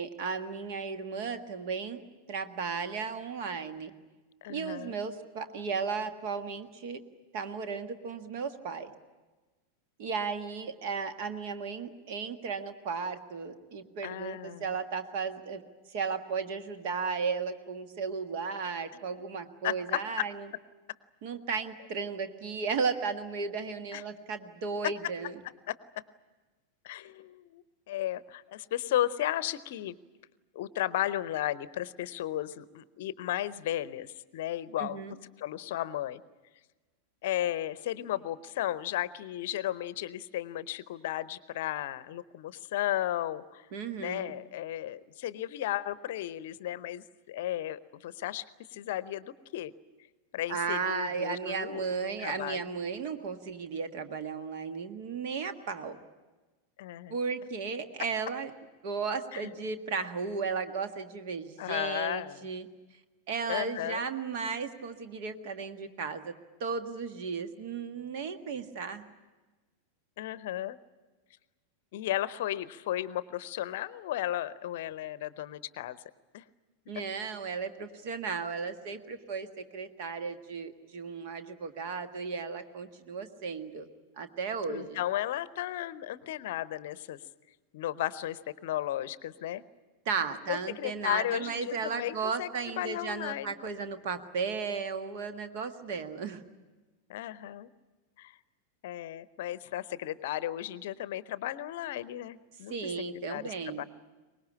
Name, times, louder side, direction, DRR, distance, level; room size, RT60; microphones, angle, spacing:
voice 1, 0.0-2.0 2.3-3.9 4.5-7.0 7.3-8.9 10.0-15.6 15.9-20.5 21.2-25.3 34.8-35.1 43.7-44.3 50.5-56.0 57.1-58.5 58.8-62.7 63.3-66.3 66.6-69.0 76.9-83.9 84.2-85.0 90.0-96.4 102.7-103.8, right 5 dB, 50° right, 9 dB, 1.6 m, -35 dB
voice 2, 4.4-5.0 14.0-14.6 19.6-20.2 23.9-24.0 24.8-24.9 25.7-26.0 26.8-30.0 30.5-35.1 35.4-36.2 37.2-43.7 44.0-48.4 48.7-49.7 50.3-52.6 56.8-57.2 59.3-59.5 61.6-62.5 63.5-64.0 70.2-70.8 71.9-76.0 76.3-76.4 84.7-87.2 87.7-89.6 90.5-92.5 92.8-93.6 97.1-97.7 98.2-98.4 98.8-102.9 103.3-103.8, left 13 dB, 55° left, 18 dB, 0.7 m, -34 dB
24.0 x 20.0 x 9.9 m, 1.2 s
figure-of-eight pair, 90°, 0 cm